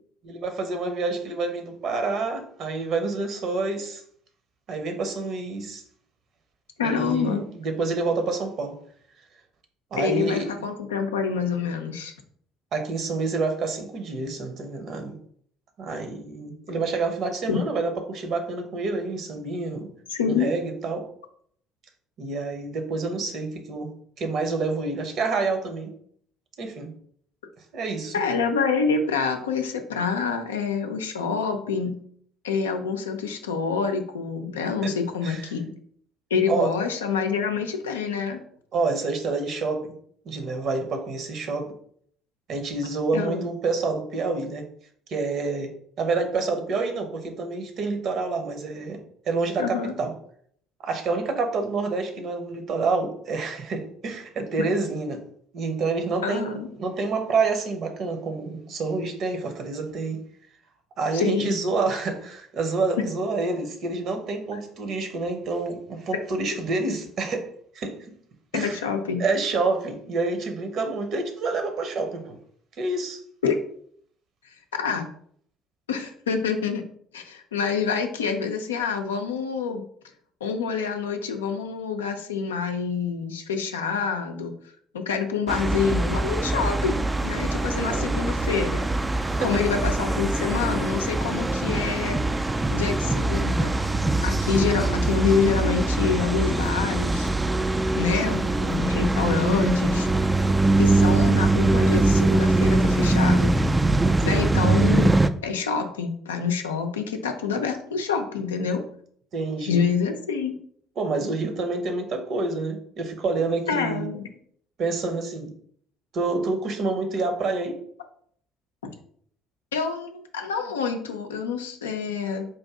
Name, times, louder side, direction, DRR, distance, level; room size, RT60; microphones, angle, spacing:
voice 1, 0.2-4.0 4.7-5.8 6.8-8.8 9.9-10.5 12.7-15.2 15.8-19.9 20.3-21.1 22.2-23.9 24.2-25.9 26.6-26.9 27.7-28.1 34.8-35.0 35.2-35.5 36.5-36.7 38.7-39.9 40.2-41.7 42.5-44.7 45.1-45.7 46.0-50.1 50.8-55.2 55.5-60.2 61.0-68.0 68.5-68.8 69.2-72.4 72.8-73.2 87.7-88.2 89.2-89.6 97.9-98.5 104.2-104.5 109.3-109.8 111.0-114.1 114.8-115.5 116.1-117.8, right 3 dB, 50° right, 5 dB, 0.8 m, -28 dB
voice 2, 6.8-7.4 10.0-12.1 17.5-17.6 20.1-20.5 28.1-32.0 32.4-35.7 36.3-38.4 43.1-43.4 49.6-49.9 56.2-56.7 61.1-61.5 68.5-69.2 73.4-73.6 74.7-75.1 75.9-76.8 77.1-79.8 80.4-84.5 84.9-88.8 89.4-92.2 92.7-93.8 94.2-97.3 98.0-100.1 100.8-103.5 104.2-105.2 105.4-108.9 109.6-110.6 113.7-114.2 118.8-118.9 119.7-122.4, left 6 dB, 75° left, 5 dB, 0.5 m, -27 dB
sound 1, 85.5-105.3, right 2 dB, 15° right, 0.3 m, -22 dB
4.4 x 2.6 x 3.6 m, 0.62 s
figure-of-eight pair, 55°, 0 cm